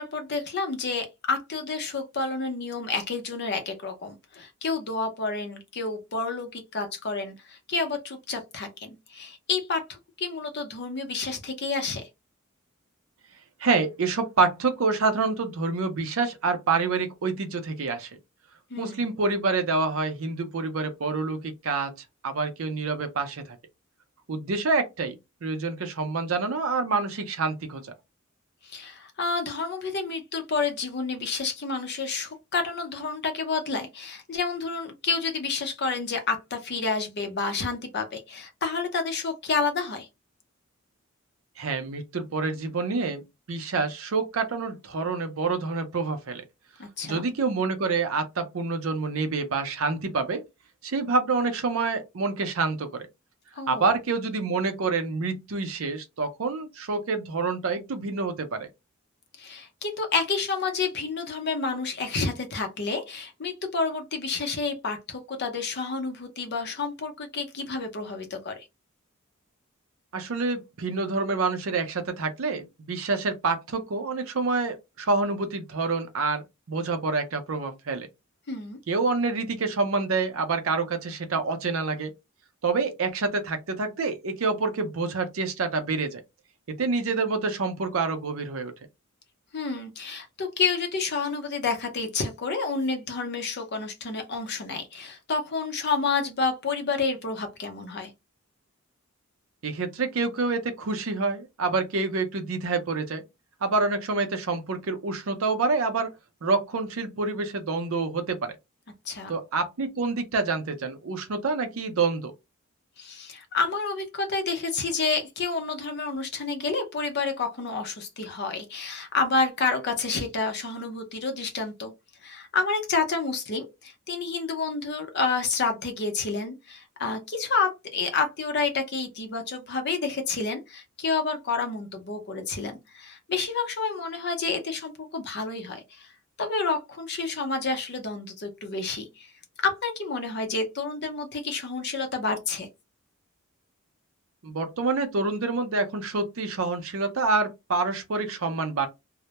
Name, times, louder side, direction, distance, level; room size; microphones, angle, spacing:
voice 1, 0.0-12.0 18.7-19.0 28.6-40.1 46.8-47.2 53.5-53.9 59.4-68.7 78.5-78.8 89.5-98.1 109.1-109.3 113.0-121.9 122.2-136.1 136.4-139.3 139.6-142.7, left 4 dB, 50° left, 0.7 m, -29 dB
voice 2, 13.6-18.1 18.8-21.9 22.2-23.6 24.3-25.1 25.4-27.9 41.6-46.4 47.0-50.4 50.8-53.0 53.7-58.7 70.1-78.1 78.9-82.1 82.6-86.2 86.7-88.7 99.6-103.2 103.6-106.1 106.4-108.5 109.3-112.3 144.4-148.9, right 4 dB, 70° right, 0.5 m, -27 dB
2.2 x 2.0 x 2.8 m
head